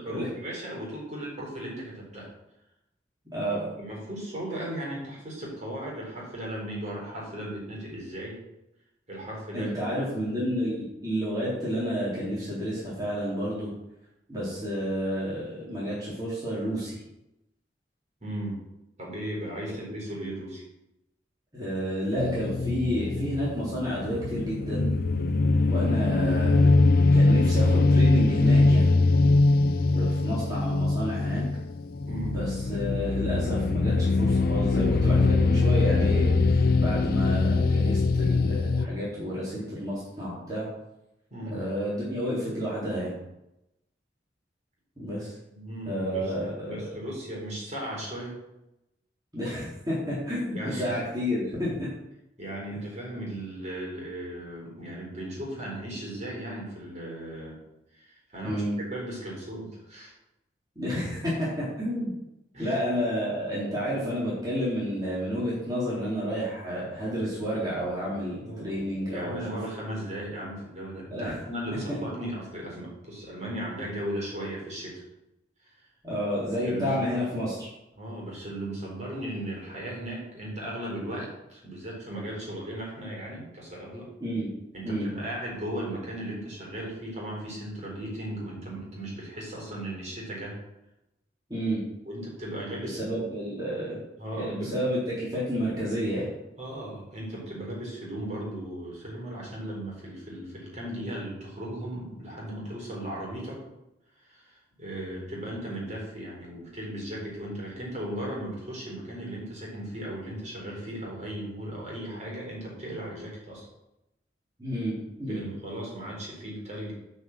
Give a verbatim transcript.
تقول لك يا باشا وتقول كل الحروف اللي انت كتبتها. اه. ما فيهوش صعوبة قوي يعني، انت حفظت القواعد، الحرف ده لما يجي ورا الحرف ده بيتنطق ازاي، الحرف ده. انت عارف من ضمن اللغات اللي انا كان نفسي ادرسها فعلا برضو، بس آه، ما جاتش فرصة، الروسي. امم طب ايه بقى عايز تدرسه ليه الروسي؟ آه، لا، كان في في هناك مصانع ادوية كتير جدا، وانا كان نفسي اخد تريننج هناك يعني، في مصنع من المصانع هناك. امم بس آه، للاسف ما جاتش فرصة خالص، زي ما كنت بحكي لك من شوية يعني. بعد ما جهزت الحاجات ورسيت المصنع وبتاع، امم آه، الدنيا وقفت لوحدها يعني. بس امم بس بس آه، روسيا مش ساقعة شوية يعني؟ ساعة كتير. يعني انت فاهم ال ال- يعني بنشوف هنعيش ازاي يعني في ال انا مش مم. بحب البس كلسون. لا، انا انت عارف انا بتكلم من من وجهة نظر ان انا رايح هدرس وارجع، او هعمل اه تريننج، يا او عم انا ولا هشوف. خمس دقايق يا عم في الجو ده، انت عارف انا اللي مظبطني أف... أف... بص المانيا عندها الجو ده شويه في الشتاء. اه، زي بتاعنا هنا في مصر. اه بس اللي مصبرني ان الحياه هناك انت اغلب الوقت، بالذات في مجال شغلنا احنا يعني كصيادله، امم. انت امم. بتبقى قاعد جوه المكان اللي انت شغال فيه، طبعا في سنترال هيتنج، وانت انت مش بتحس اصلا ان الشتاء جه، امم. وانت بتبقى لابس. بسبب ال... اه بتبقى بسبب التكييفات المركزية يعني. اه انت بتبقى لابس هدوم برضو ثيرمال، عشان لما في ال... في ال... في الكام دقيقه اللي بتخرجهم لحد ما توصل لعربيتك، آه، تبقى انت متدفي يعني، وبتلبس جاكيت وانت، لكن انت بمجرد ما بتخش المكان اللي انت ساكن فيه او اللي انت شغال فيه او اي مول او اي حاجه، انت بتقلع الجاكيت اصلا، امم. امم. لانه خلاص ما عادش فيه التلج.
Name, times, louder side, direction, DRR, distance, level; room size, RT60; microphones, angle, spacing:
voice 1, 0.0-2.3 3.8-8.4 9.1-9.7 18.2-18.6 19.0-20.6 32.1-32.4 41.3-41.6 45.5-48.4 50.5-51.0 52.4-57.6 57.9-60.1 62.5-62.8 68.4-68.8 69.1-75.0 76.7-77.0 78.0-84.1 84.7-90.6 92.1-93.3 94.2-94.7 96.6-103.6 104.2-113.7 115.3-116.9, right 1 dB, 40° right, -3 dB, 4.4 m, -36 dB
voice 2, 3.3-3.7 9.5-13.7 14.3-17.0 21.5-24.9 25.7-26.7 27.1-28.9 29.9-31.4 32.3-40.7 41.5-43.1 45.0-45.4 45.9-46.9 49.3-51.9 58.4-58.8 60.8-62.1 62.6-69.6 71.1-71.4 76.0-77.7 84.2-84.5 84.8-85.1 91.5-91.8 92.8-94.0 94.4-96.3 114.6-115.4, equal, 20° right, -8 dB, 3.4 m, -30 dB
sound 1, 22.2-38.9, left 3 dB, 55° left, 0.5 m, -22 dB
9.5 x 5.6 x 7.3 m, 0.89 s
head